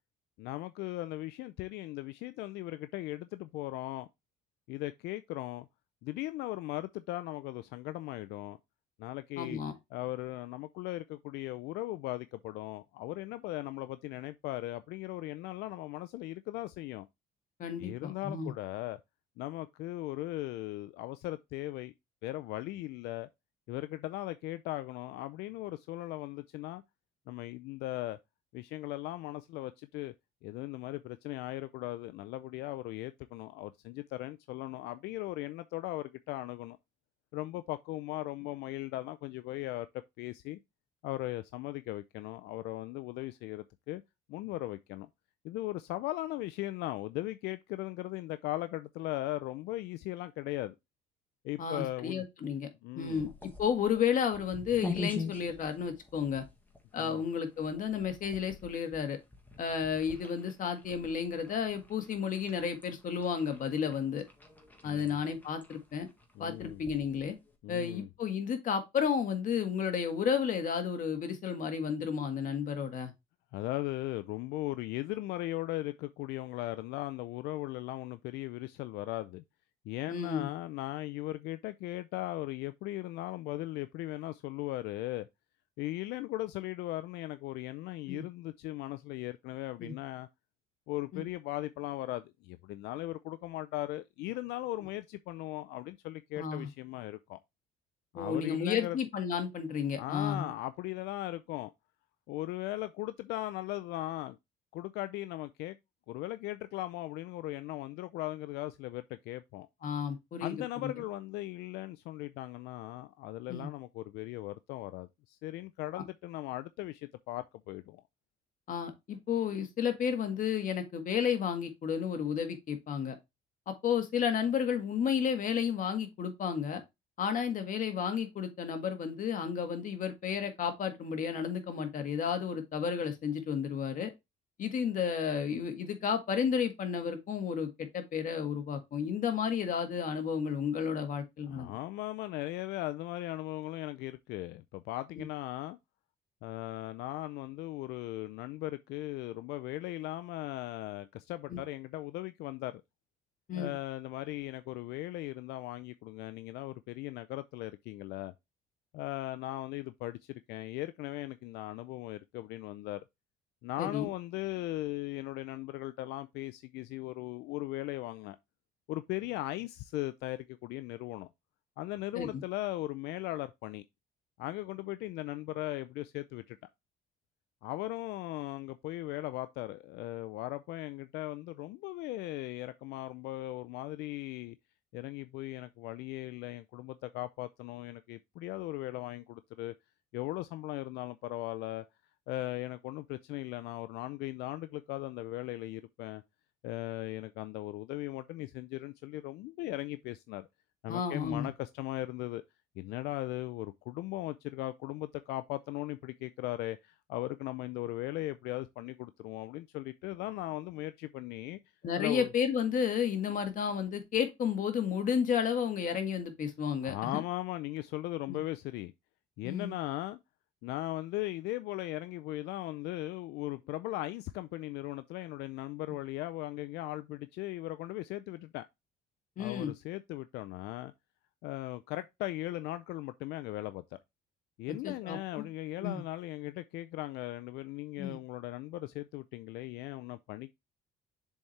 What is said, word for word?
நமக்கு அந்த விஷயம் தெரியும். இந்த விஷயத்த வந்து இவர்கிட்ட எடுத்துட்டு போறோம். இத கேட்குறோம். திடீர்னு அவர் மறுத்துட்டா நமக்கு அது சங்கடமாயிடும். நாளைக்கு ஆமா. அவரு நமக்குள்ள இருக்கக்கூடிய உறவு பாதிக்கப்படும். அவரு என்ன ப நம்மள பத்தி நினைப்பாரு? அப்படிங்கிற ஒரு எண்ணம்லாம் நம்ம மனசுல இருக்க தான் செய்யும். கண்டிப்பா. இருந்தாலும் ம். கூட, நமக்கு ஒரு அவசர தேவை. வேற வழி இல்ல. இவர்கிட்ட தான் அத கேட்டாகணும். அப்படின்னு ஒரு சூழ்நிலை வந்துச்சுன்னா, நம்ம இந்த விஷயங்களெல்லாம் மனசுல வச்சுட்டு, எதுவும் இந்த மாரி பிரச்சனை ஆயிறக்கூடாது. நல்லபடியா அவரு ஏத்துக்கணும். அவர் செஞ்சு தரேன்னு சொல்லணும். அப்படிங்கிற ஒரு எண்ணத்தோட அவர்கிட்ட அணுகணும். ரொம்ப பக்குவமா, ரொம்ப மைல்டா தான் கொஞ்சம் போய் அவர்ட்ட பேசி, அவர சம்மதிக்க வைக்கணும். அவர வந்து உதவி செய்யறதுக்கு முன்வர வைக்கணும். இது ஒரு சவாலான விஷயம் தான். உதவி கேட்கிறதுங்கிறது இந்த காலகட்டத்தில ரொம்ப ஈஸியலாம் கிடையாது. ஆ இப்ப சரியா உத் சொன்னீங்க. ம். ம். இப்போ ஒருவேள அவரு வந்து இல்லைன்னு சொல்லிர்றாருன்னு வச்சுக்கோங்க. அ ம். உங்களுக்கு வந்து அந்த மெசேஜ்லயே சொல்லிர்றாரு. அ இது வந்து சாத்தியம் இல்லைங்கிறத பூசி முழுகி நெறைய பேர் சொல்லுவாங்க பதில வந்து. அது ம். நானே பார்த்துருப்பேன். ம். பார்த்துருப்பீங்க நீங்களே. அ ம். இப்போ இதுக்கு அப்புறம் வந்து உங்களுடைய உறவுல ஏதாவது ஒரு விரிசல் மாரி வந்துருமா அந்த நண்பரோட? அதாவது ரொம்ப ஒரு எதிர்மறையோட இருக்கக்கூடியவங்களா இருந்தா, அந்த உறவுலலாம் ஒண்ணும் பெரிய விரிசல் வராது. ஏன்னா, ம். நான் இவர்கிட்ட கேட்டா, அவரு எப்படி இருந்தாலும் பதில் எப்படி வேணா சொல்லுவாரு. இல்லன்னு கூட சொல்லிடுவாருன்னு எனக்கு ஒரு எண்ணம் ம். இருந்துச்சு மனசுல ஏற்கனவே ம். அப்படின்னா, ஒரு ம். பெரிய பாதிப்பெல்லாம் வராது. எப்படி இருந்தாலும் இவரு குடுக்க மாட்டாரு. இருந்தாலும் ஒரு முயற்சி பண்ணுவோம் அப்படின்னு சொல்லி ஆ. கேட்ட விஷயமா இருக்கும். ஓ! அவரு நீங்க முயற்சி இல்லங்கிறது பண்ணலான்னு பண்றீங்க. ஆ ஆ. அப்படில தான் இருக்கும். ஒரு வேள குடுத்துட்டா நல்லது தான். குடுக்காட்டி நம்ம கேக் ஒரு வேள கேட்டுருக்கலாமோ அப்படின்னு ஒரு எண்ணம் வந்துரக்கூடாதுங்கிறதுக்காக சில பேர்ட்ட கேட்போம். ஆ புரியுது, அந்த புரியுது. நபர்கள் வந்து இல்லன்னு சொல்லிட்டாங்கன்னா, ம். அதுலலாம் நமக்கு ஒரு பெரிய வருத்தம் வராது. சரின்னு அ கடந்துட்டு நம்ம அடுத்த விஷயத்த பார்க்க போயிடுவோம். ஆ இப்போ சில பேர் வந்து எனக்கு வேலை வாங்கி குடுன்னு ஒரு உதவி கேட்பாங்க. அப்போ சில நண்பர்கள் உண்மையிலே வேலையும் வாங்கி குடுப்பாங்க. ஆனா, இந்த வேலை வாங்கி குடுத்த நபர் வந்து, அங்க வந்து இவர் பெயர காப்பாற்றும்படியா நடந்துக்க மாட்டாரு. ஏதாவது ஒரு தவறுகள செஞ்சுட்டு வந்துருவாரு. இது இந்த இவ் இதுக்கா பரிந்துரை பண்ணவருக்கும் ஒரு கெட்ட பேர உருவாக்கும். இந்த மாரி ஏதாவது அனுபவங்கள் உங்களோட வாழ்க்கையில நடந்திருக்கா? ஆமாமா. நெறையவே அது மாரி அனுபவங்களும் எனக்கு இருக்கு. இப்ப ம். பார்த்தீங்கன்னா, அ நான் வந்து ஒரு நண்பருக்கு ரொம்ப வேலை இல்லாம ம். கஷ்டப்பட்டாரு. என்கிட்ட உதவிக்கு வந்தாரு. ம். இந்த மாரி எனக்கு ஒரு வேலை இருந்தா வாங்கி குடுங்க. நீங்க தான் ஒரு பெரிய நகரத்தில இருக்கீங்கல்ல. அ நான் வந்து இது படிச்சிருக்கேன். ஏற்கனவே எனக்கு இந்த அனுபவம் இருக்கு அப்படின்னு வந்தாரு. சரி. நானும் வந்து என்னுடைய நண்பர்கள்ட்டலாம் பேசி கீசி ஒரு ஒரு வேலைய வாங்குனேன். ஒரு பெரிய ஐஸ் தயாரிக்கக்கூடிய நிறுவனம். அந்த சரி. நிறுவனத்தில ஒரு மேலாளர் பணி. அங்க கொண்டு போயிட்டு இந்த நண்பர எப்படியோ சேர்த்து விட்டுட்டேன். அவரும் அங்க போய் வேல பார்த்தாரு. அ வரப்ப என்கிட்ட வந்து ரொம்பவே இரக்கமா, ரொம்ப ஒரு மாதிரி இறங்கி போய், "எனக்கு வழியே இல்ல. என் குடும்பத்த காப்பாத்தணும். எனக்கு எப்படியாவது ஒரு வேல வாங்கி குடுத்துரு. எவ்வளோ சம்பளம் இருந்தாலும் பரவால்ல. அ எனக்கு ஒண்ணும் பிரச்சனை இல்ல. நான் ஒரு நான்கு, ஐந்து ஆண்டுகளுக்காவது அந்த வேலையில இருப்பேன். அ எனக்கு அந்த ஒரு உதவிய மட்டும் நீ செஞ்சுருன்னு" சொல்லி ரொம்ப இறங்கி பேசினாரு. ஆ, நமக்கே ஆ. மன கஷ்டமா இருந்தது. என்னடா இது! ஒரு குடும்பம் வச்சிருக்கா, குடும்பத்த காப்பாத்தணும்னு இப்படி கேட்கிறாரே! அவருக்கு நம்ம இந்த ஒரு வேலைய எப்படியாவது பண்ணி குடுத்துருவோம் அப்படின்னு சொல்லிட்டு தான் நான் வந்து முயற்சி பண்ணி, அந்த நெறைய பேர் வந்து இந்த மாரி தான் வந்து கேட்கும்போது முடிஞ்ச அளவு அவங்க இறங்கி வந்து பேசுவாங்க. ஆமாமா. நீங்க சொல்றது ம். ரொம்பவே சரி. ம். என்னன்னா, நான் வந்து இதே போல இறங்கி போய் தான் வந்து ஒரு பிரபல ஐஸ் கம்பெனி நிறுவனத்தில என்னுடைய நண்பர் வழியா அங்க இங்கேயும் ஆள் பிடிச்சு இவர கொண்டு போய் சேர்த்து விட்டுட்டேன். அவரு ம். சேர்த்து விட்டோன்னா, அ கரெக்ட்டா ஏழு நாட்கள் மட்டுமே அங்க வேல பார்த்தார். அச்சச்சோ! "என்னங்க?" அப்புறம்? அப்படின்னு ம். ஏழாவது நாள் என்கிட்ட கேட்குறாங்க ரெண்டு பேரும். "நீங்க ம். உங்களோட நண்பர சேர்த்து விட்டீங்களே, ஏன் இன்னும் பணி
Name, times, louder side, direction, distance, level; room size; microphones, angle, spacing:
voice 1, 0.4-4.1 4.7-5.7 6.0-8.6 9.0-9.6 9.9-17.1 17.8-19.0 19.4-21.9 22.2-23.3 23.7-26.8 27.3-28.2 28.5-30.1 30.4-36.8 37.3-39.9 40.2-40.6 41.0-44.0 44.3-45.1 45.4-50.7 51.4-52.2 52.8-53.3 57.0-57.2 64.8-65.2 66.4-66.8 67.6-68.1 73.5-79.4 79.9-85.3 85.8-90.3 90.9-97.4 98.1-99.0 100.0-101.7 102.3-104.4 104.7-105.8 106.1-109.7 110.4-118.0 141.5-145.8 146.4-152.8 153.5-158.3 158.9-163.0 163.6-168.4 168.9-171.3 171.8-173.8 174.4-176.6 177.6-184.6 184.9-189.7 190.1-191.8 192.3-196.2 196.6-200.5 200.8-202.4 202.8-211.6 212.0-212.3 216.8-218.9 219.4-220.2 220.6-228.6 229.4-230.9 231.4-233.8 234.6-240.5, left 17 dB, 85° left, 0.4 m, -38 dB
voice 2, 9.4-9.7 17.6-18.5 51.6-52.7 53.0-56.4 56.9-59.2 59.6-64.2 64.8-66.1 66.4-67.4 67.7-73.1 80.1-80.5 88.1-88.2 89.8-89.9 91.1-91.2 96.4-96.7 98.2-100.5 109.8-110.5 110.8-110.9 113.5-113.7 118.7-123.2 123.7-126.8 127.2-134.1 134.6-141.7 145.2-145.3 151.5-151.6 153.5-153.7 163.8-164.1 172.1-172.3 200.9-201.5 211.8-217.2 218.3-218.4 219.4-219.7 229.4-229.7 234.7-235.5 235.8-236.0 238.0-238.2, left 7 dB, 50° left, 1.6 m, -32 dB
sound 1, 53.0-67.5, left 3 dB, 10° left, 1.7 m, -45 dB
7.1 x 4.2 x 3.2 m
cardioid pair, 110°, 17 cm